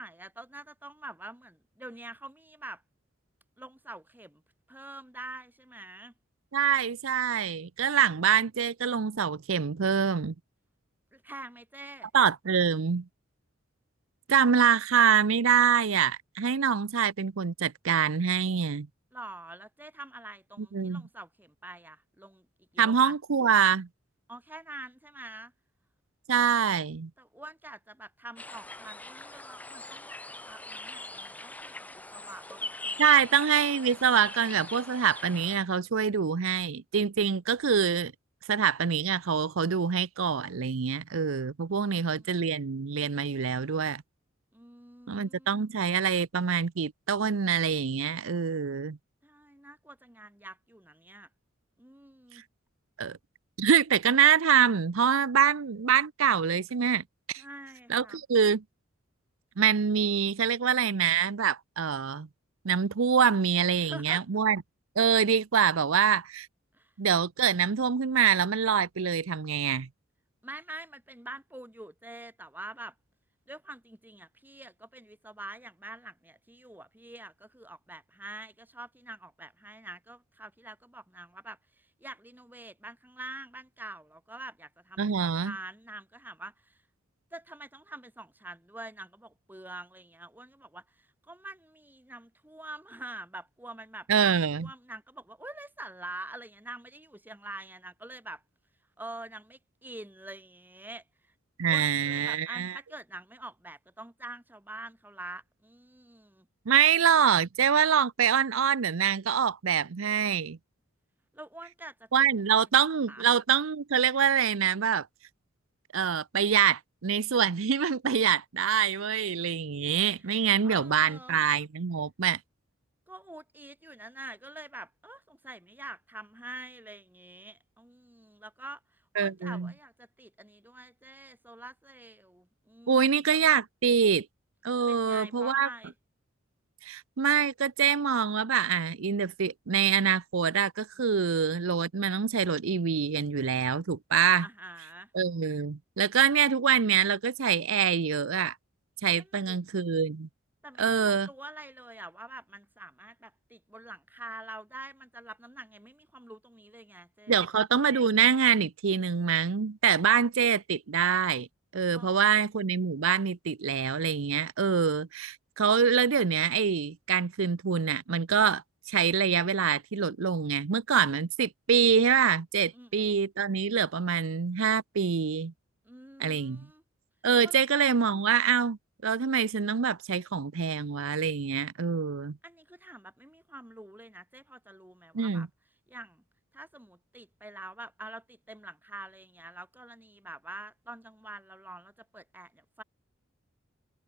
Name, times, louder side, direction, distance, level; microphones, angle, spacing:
voice 1, 0.0-2.8 3.6-4.4 4.7-6.1 11.1-12.1 19.1-23.1 24.3-25.5 27.2-30.2 30.4-33.2 41.7-42.4 44.5-45.7 49.2-51.3 51.8-52.4 57.4-58.2 63.8-64.2 66.7-66.9 70.4-72.9 73.5-86.8 87.3-98.4 99.0-101.3 101.7-106.5 111.3-112.3 112.6-112.7 113.1-113.3 120.2-121.4 123.1-133.1 134.9-135.9 144.4-145.1 149.2-149.6 150.6-157.5 161.9-162.4 172.7-173.1 175.8-176.8 177.4-177.6 182.4-185.5 185.9-186.2 186.5-192.8, right 2 dB, 10° right, 1.4 m, -46 dB
voice 2, 6.5-10.3 12.1-13.1 14.3-18.9 20.6-21.0 22.8-23.9 26.3-27.1 33.0-38.1 38.5-44.0 45.1-49.0 53.0-53.2 53.6-57.4 57.9-58.6 59.6-62.3 62.6-64.6 65.0-66.5 67.0-69.9 85.0-85.5 94.1-94.7 101.6-102.8 106.7-110.6 112.1-115.1 115.9-122.4 129.2-129.7 132.9-134.3 134.6-135.7 136.8-144.5 145.1-148.5 149.0-150.3 150.8-151.3 157.3-161.5 161.7-175.5 176.2-176.7 177.2-178.8 179.0-182.4 185.1-185.5, right 7 dB, 85° right, 0.6 m, -25 dB
sound 1, 28.4-35.6, left 2 dB, 10° left, 3.0 m, -41 dB
head